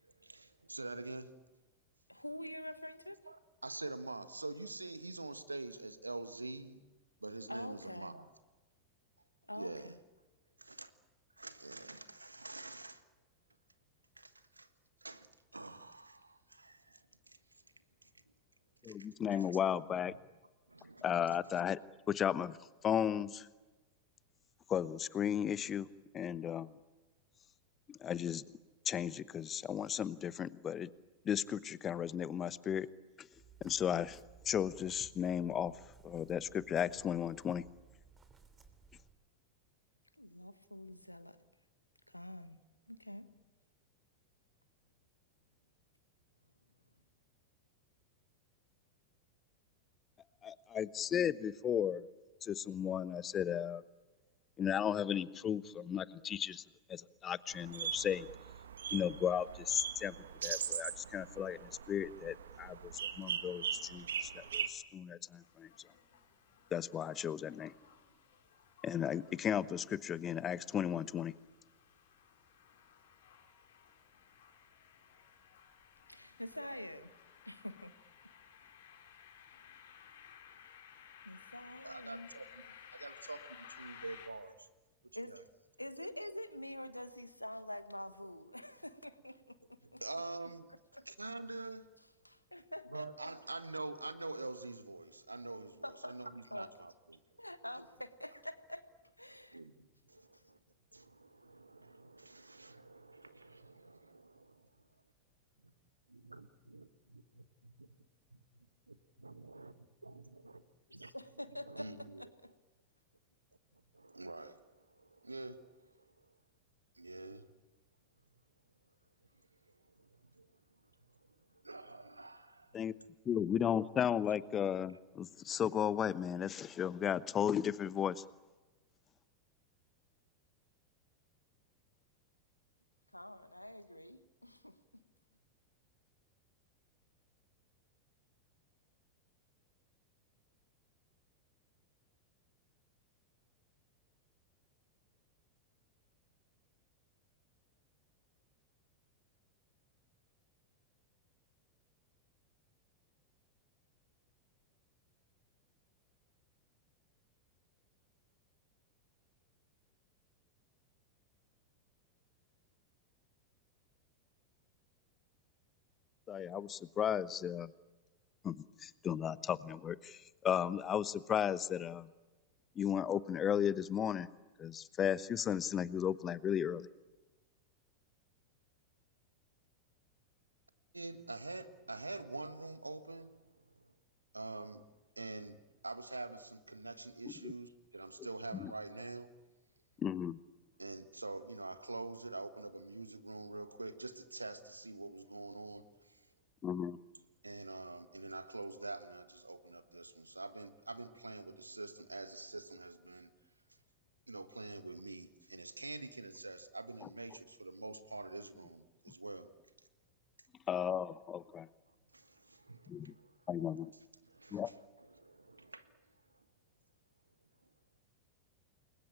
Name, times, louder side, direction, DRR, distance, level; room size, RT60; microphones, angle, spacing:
voice 1, 0.0-1.3 3.3-6.8 7.2-8.3 9.6-9.9 10.6-10.9 11.4-13.0 14.2-14.7 15.0-15.3 15.5-17.4 18.0-18.1 18.8-19.6 20.1-20.2 20.7-21.6 81.8-82.5 82.9-84.7 85.3-85.4 90.0-90.7 91.0-91.9 92.9-97.2 97.7-97.8 99.3-100.6 100.9-104.7 105.6-105.7 106.1-107.9 108.9-110.6 110.9-111.1 111.7-112.2 113.9-116.3 116.9-117.4 119.8-120.5 121.1-121.3 121.5-122.8 180.9-183.9 184.3-184.8 185.2-185.6 185.8-189.3 190.8-196.2 197.4-203.3 204.3-209.5 212.1-213.4 214.2-216.0 216.3-216.4 217.6-217.7, right 2 dB, 80° right, 12 dB, 1.5 m, -46 dB
voice 2, 2.1-3.2 7.5-8.1 9.4-10.0 40.2-41.4 42.1-42.6 42.9-43.3 76.1-77.1 77.4-77.9 80.6-80.7 81.2-82.3 85.1-85.4 85.8-90.0 90.9-91.1 92.2-93.1 95.8-96.1 96.5-96.7 97.4-98.8 99.2-99.6 100.3-100.4 110.9-111.9 112.2-112.5 133.1-135.0, left 1 dB, 90° left, 13 dB, 1.3 m, -46 dB
voice 3, 18.8-20.1 21.0-21.8 22.1-22.6 22.8-23.5 24.7-25.9 26.1-26.7 27.9-28.4 28.8-30.9 31.2-32.9 33.2-33.3 33.6-34.2 34.4-35.7 36.0-37.7 50.4-52.0 52.4-53.8 54.6-56.6 56.9-58.3 58.9-60.1 60.4-65.7 66.7-67.7 68.8-71.3 122.7-122.9 123.2-128.2 166.3-167.7 168.4-172.1 172.8-174.3 174.6-176.9 187.4-187.5 188.5-188.7 190.0-190.4 196.6-197.0 210.7-211.7 212.9-213.1 213.5-213.9 214.5-214.7, left 9 dB, 25° left, 18 dB, 1.0 m, -35 dB
sound 1, 33.3-39.1, right 6 dB, 15° right, 3.0 m, -60 dB
sound 2, 57.5-64.7, right 8 dB, 65° right, 1.5 m, -41 dB
sound 3, 65.4-84.3, left 8 dB, 60° left, 4.3 m, -59 dB
29.0 x 22.5 x 8.8 m, 1.2 s
figure-of-eight pair, 90°, 0 cm